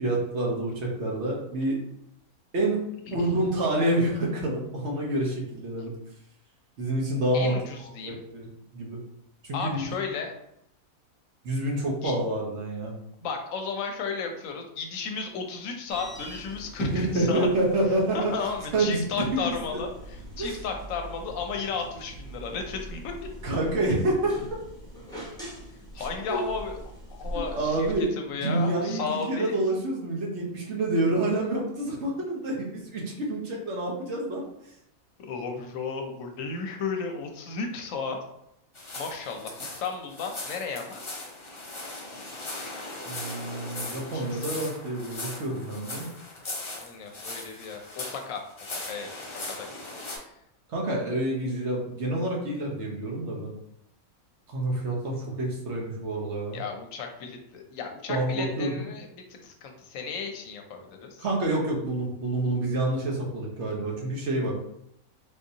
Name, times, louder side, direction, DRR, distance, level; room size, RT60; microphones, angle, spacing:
voice 1, 0.0-1.8 2.5-2.8 3.1-5.9 6.8-7.6 8.1-8.5 8.7-9.0 9.4-9.9 11.4-12.9 16.8-18.3 18.7-19.8 20.4-20.6 23.4-24.4 26.0-26.4 27.5-34.4 43.1-46.1 50.7-53.5 54.5-56.6 58.1-58.7 61.2-64.6, right 1 dB, 55° right, -2 dB, 1.0 m, -28 dB
voice 2, 7.3-8.2 9.5-10.3 12.0-12.1 13.2-17.5 18.1-23.1 25.9-26.8 27.1-27.9 28.2-29.6 35.2-38.2 38.9-41.1 43.7-44.6 46.7-50.3 56.5-61.3, left 5 dB, 70° left, 3 dB, 0.9 m, -34 dB
sound 1, 15.9-28.1, right 1 dB, 5° left, 0.6 m, -42 dB
sound 2, 38.7-50.2, left 2 dB, 50° left, 0.3 m, -39 dB
3.6 x 2.7 x 2.6 m, 0.79 s
omnidirectional pair, 1.6 m